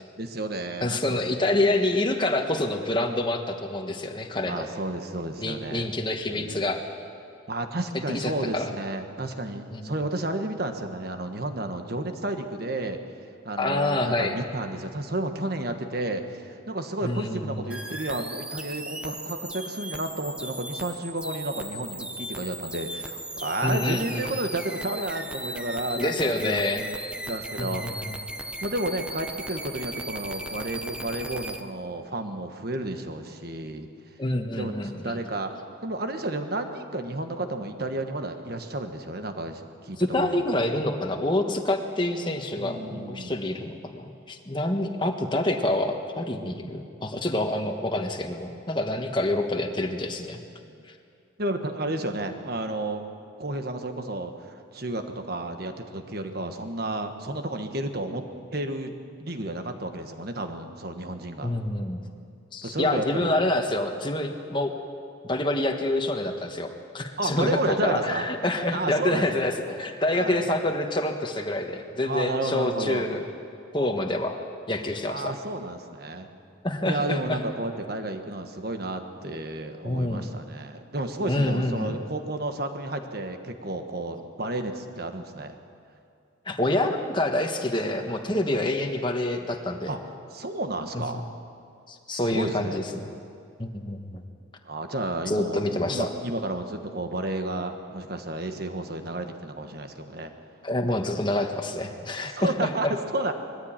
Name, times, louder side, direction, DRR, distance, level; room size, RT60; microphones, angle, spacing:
voice 1, 0.2-1.2 1.6-1.7 4.5-5.9 6.3-6.6 7.5-13.0 13.4-27.0 27.3-28.1 28.6-33.9 34.6-35.5 35.8-40.4 42.6-43.4 50.6-50.7 51.4-53.0 53.4-58.2 58.5-58.9 59.2-61.5 62.6-63.3 67.2-68.3 68.7-69.5 70.1-70.4 72.0-73.1 75.1-76.3 76.9-85.5 89.9-90.0 90.3-91.2 92.1-92.8 94.6-100.3 102.3-103.3, right 2 dB, 50° right, 6 dB, 1.4 m, -32 dB
voice 2, 0.8-4.7 5.4-6.8 8.1-8.7 9.7-9.9 13.6-14.4 17.0-17.7 23.6-24.3 26.0-26.8 27.6-28.1 34.2-35.2 40.0-50.4 61.4-62.0 62.5-64.7 65.2-66.7 66.9-73.2 73.7-74.4 74.7-75.3 76.6-77.4 79.8-80.3 81.3-81.9 86.4-89.9 90.9-91.2 91.9-93.1 93.6-94.2 95.3-96.1 100.6-102.7, left 1 dB, 25° left, 4 dB, 1.4 m, -27 dB
sound 1, 17.7-31.6, right 1 dB, 5° right, 0.7 m, -37 dB
21.0 x 14.5 x 9.0 m, 2.5 s
head